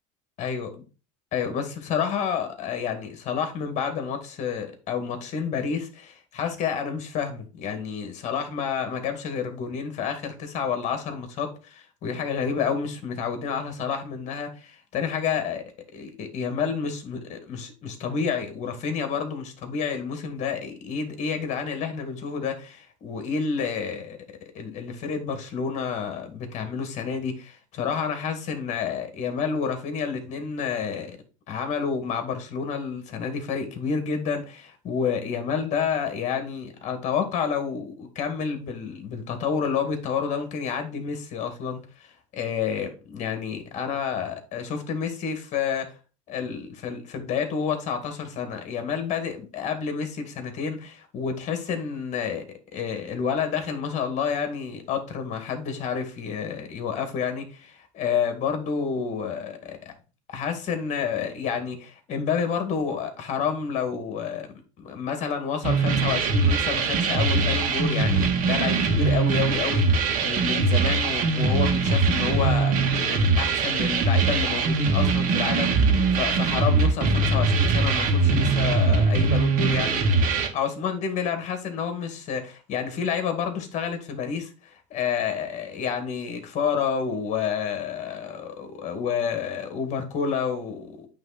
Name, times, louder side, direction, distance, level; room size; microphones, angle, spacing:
voice 1, 0.4-0.7 1.3-15.6 15.9-24.2 24.5-31.2 31.5-46.0 46.3-52.4 52.7-59.8 60.3-91.1, left 6 dB, 45° left, 2.0 m, -29 dB
sound 1, 65.6-80.5, right 3 dB, 55° right, 1.7 m, -22 dB
8.8 x 3.4 x 4.2 m
supercardioid pair, 110°, 17 cm